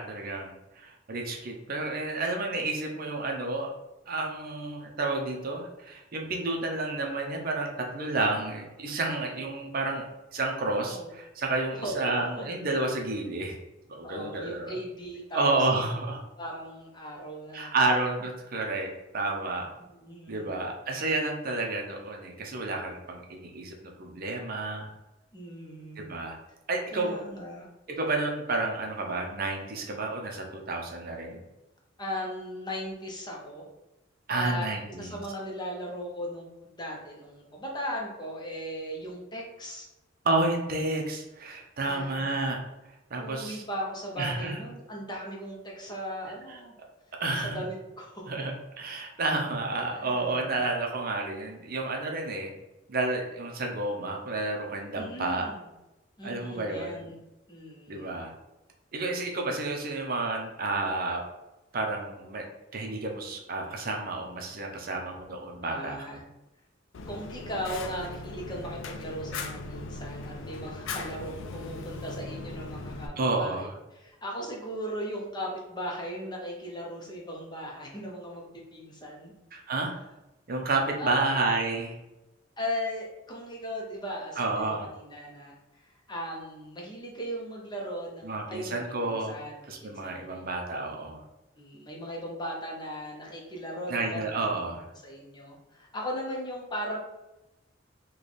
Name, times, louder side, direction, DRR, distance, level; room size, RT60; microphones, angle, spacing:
voice 1, 0.0-3.7 4.1-10.0 10.3-13.5 13.9-14.8 15.3-16.2 17.5-19.7 20.3-24.9 26.0-26.4 26.7-27.1 27.9-31.4 34.3-35.2 40.2-42.6 43.1-43.6 44.2-44.6 46.5-46.6 47.2-47.6 48.3-52.5 52.9-55.5 56.2-57.1 57.9-58.3 58.9-61.2 61.7-62.4 62.7-66.2 73.2-73.7 79.5-80.0 80.5-82.0 84.4-84.8 88.2-89.4 89.7-91.2 93.9-94.8, right 2 dB, 50° right, 1 dB, 0.5 m, -30 dB
voice 2, 11.8-12.5 14.0-15.9 16.4-17.8 19.9-20.6 25.3-26.2 26.9-27.7 32.0-33.6 34.3-34.7 35.0-39.9 41.8-42.4 43.2-46.7 47.4-48.4 49.7-50.6 55.0-55.6 56.2-57.2 57.5-58.1 65.6-66.2 67.1-73.1 73.4-79.3 81.0-81.3 82.6-85.5 85.8-90.5 91.5-94.3 94.7-97.0, equal, 25° left, -1 dB, 0.7 m, -38 dB
Fire, 66.9-73.1, left 3 dB, 85° left, 0.4 m, -39 dB
3.2 x 2.3 x 4.0 m, 0.98 s
head